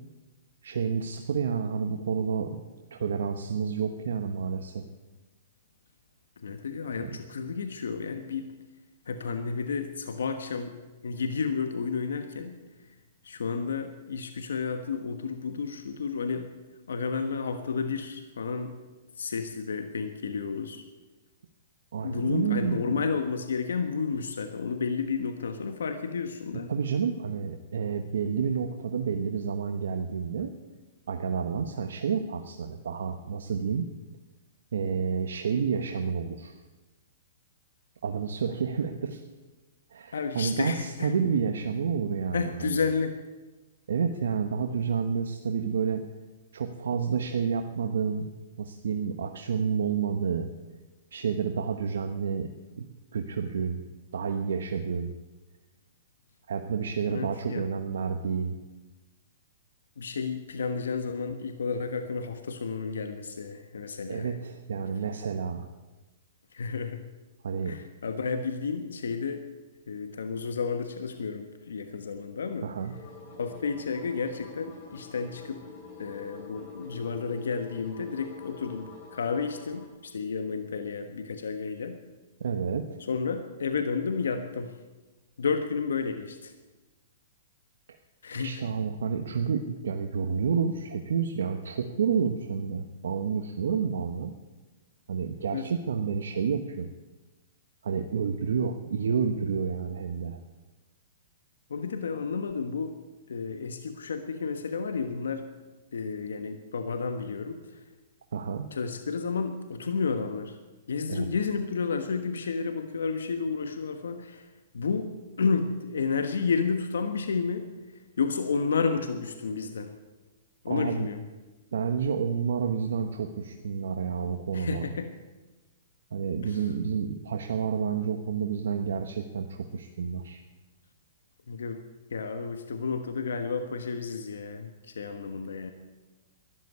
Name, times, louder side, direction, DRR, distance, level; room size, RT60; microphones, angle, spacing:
voice 1, 0.6-2.6 2.9-4.8 7.0-7.2 21.9-23.0 26.5-30.5 31.1-33.9 34.7-36.5 38.0-39.2 39.9-42.8 43.9-46.0 46.5-48.3 48.6-50.5 51.1-52.5 52.8-52.9 53.1-53.8 54.1-55.1 56.5-58.6 64.1-65.7 67.4-67.8 72.6-72.9 82.4-83.0 88.3-94.3 95.1-96.9 97.8-100.4 108.3-108.7 111.1-111.3 120.7-121.1 121.7-124.9 126.1-130.4, right 6 dB, 80° right, 5 dB, 1.1 m, -29 dB
voice 2, 6.4-8.5 9.1-10.8 11.0-12.6 12.9-13.0 13.2-16.5 16.9-18.7 19.2-20.8 22.0-26.7 40.1-41.1 42.3-43.2 57.1-57.7 60.0-64.3 66.5-67.0 67.6-69.4 69.9-72.7 73.3-75.6 76.0-82.0 83.1-84.7 85.4-86.5 88.2-88.6 95.5-95.7 101.7-102.9 103.3-105.4 105.9-107.8 108.7-110.6 110.9-114.5 114.7-117.7 118.2-119.9 120.6-121.2 124.5-125.1 126.4-126.7 131.5-131.8 132.1-135.7, left 5 dB, 85° left, 8 dB, 1.3 m, -31 dB
sound 1, 72.9-79.9, left 4 dB, 40° left, 6.9 m, -47 dB
13.5 x 11.0 x 9.5 m, 1.2 s
hypercardioid pair, 135°, 0 cm